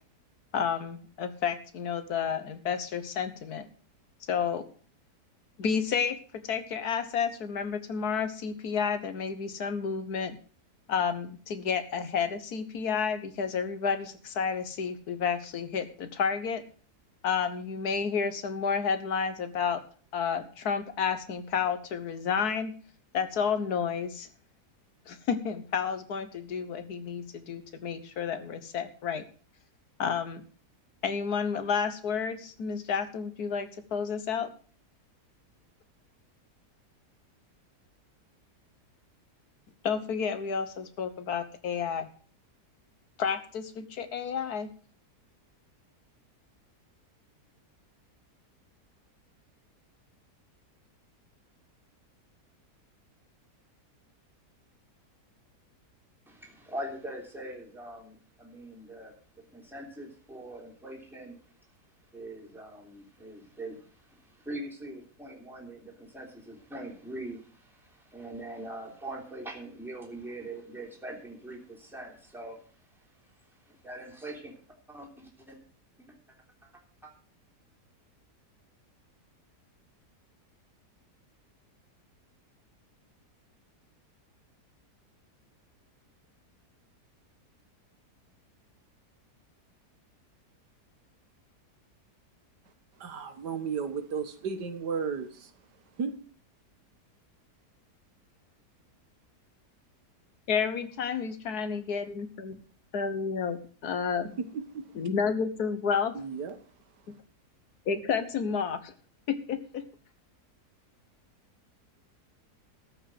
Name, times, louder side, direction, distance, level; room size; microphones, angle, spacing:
voice 1, 0.5-3.7 4.3-4.6 5.6-6.2 6.4-10.4 10.9-16.6 17.2-19.8 20.1-22.7 23.1-24.3 25.1-29.2 30.0-30.4 31.0-34.5 39.8-42.1 43.2-44.7 100.5-102.6 102.9-104.3 104.9-106.1 107.9-108.9 109.3-109.8, left 6 dB, 70° left, 1.7 m, -30 dB
voice 2, 56.3-61.4 62.1-72.6 72.9-73.0 73.7-74.6 74.9-75.6 76.0-76.1 76.6-76.7 77.0-77.1, right 1 dB, ahead, 3.2 m, -42 dB
voice 3, 93.0-95.5 96.0-96.2 104.2-104.9 106.1-106.6, right 6 dB, 85° right, 2.0 m, -34 dB
13.5 x 6.0 x 7.7 m
omnidirectional pair, 1.7 m